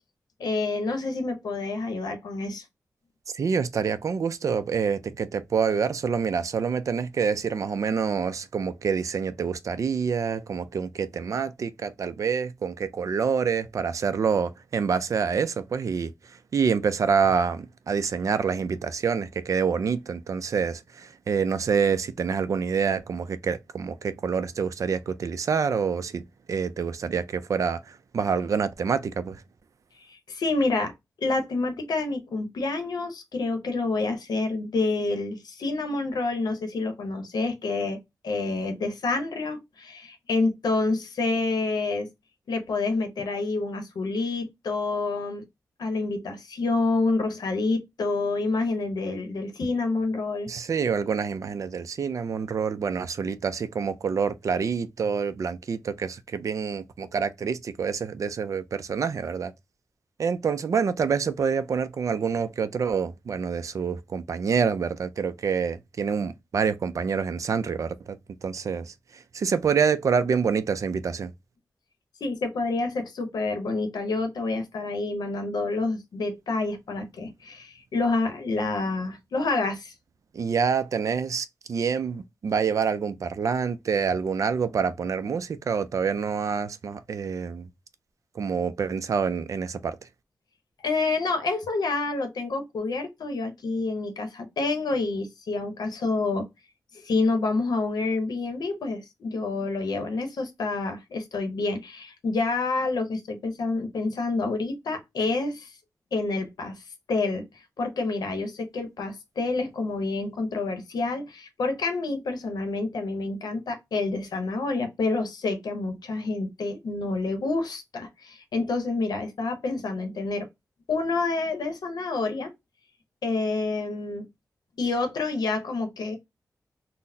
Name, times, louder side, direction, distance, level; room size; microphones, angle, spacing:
voice 1, 0.4-2.6 30.1-30.9 31.2-38.0 38.2-42.1 42.5-45.4 45.8-50.5 72.2-79.9 90.8-96.5 96.9-105.7 106.1-107.5 107.8-120.5 120.9-122.5 123.2-124.3 124.8-126.2, left 3 dB, 90° left, 0.7 m, -28 dB
voice 2, 3.3-26.2 26.5-29.4 50.5-59.5 60.2-71.3 80.3-87.7 88.3-90.0, right 6 dB, 55° right, 0.4 m, -27 dB
3.9 x 2.0 x 2.6 m
wide cardioid pair, 160°, 7 cm